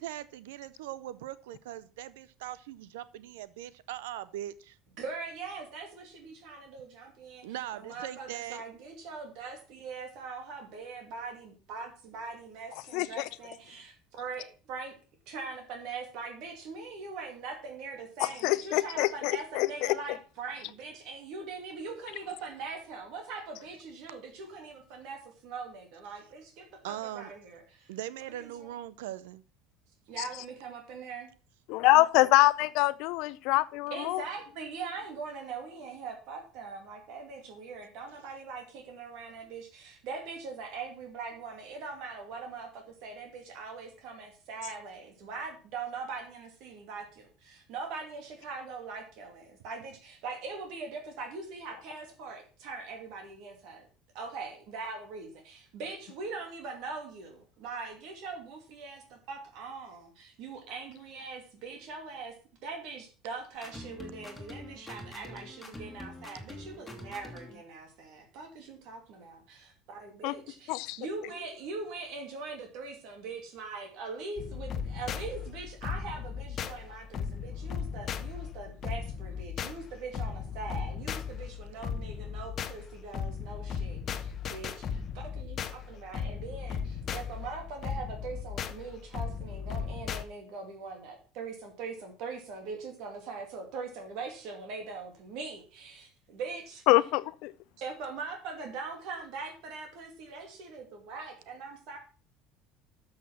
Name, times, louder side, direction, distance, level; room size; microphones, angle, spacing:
voice 1, 0.0-4.8 7.4-8.6 26.8-27.3 27.9-29.4, right 13 dB, 90° right, 0.5 m, -40 dB
voice 2, 5.0-7.4 7.7-15.0 15.3-27.9 28.4-28.7 30.1-31.3 33.9-53.9 54.1-59.0 59.3-62.3 62.6-85.0 85.3-96.8 97.8-102.0, right 4 dB, 65° right, 2.6 m, -42 dB
voice 3, 12.9-13.2 18.2-19.9 31.7-34.2 70.2-70.3 70.7-71.0 96.9-97.5, left 19 dB, 70° left, 0.5 m, -25 dB
sound 1, 63.5-67.6, left 1 dB, 10° left, 2.2 m, -45 dB
sound 2, 74.4-90.3, left 7 dB, 45° left, 0.8 m, -37 dB
7.1 x 6.4 x 6.0 m
supercardioid pair, 100°, 0 cm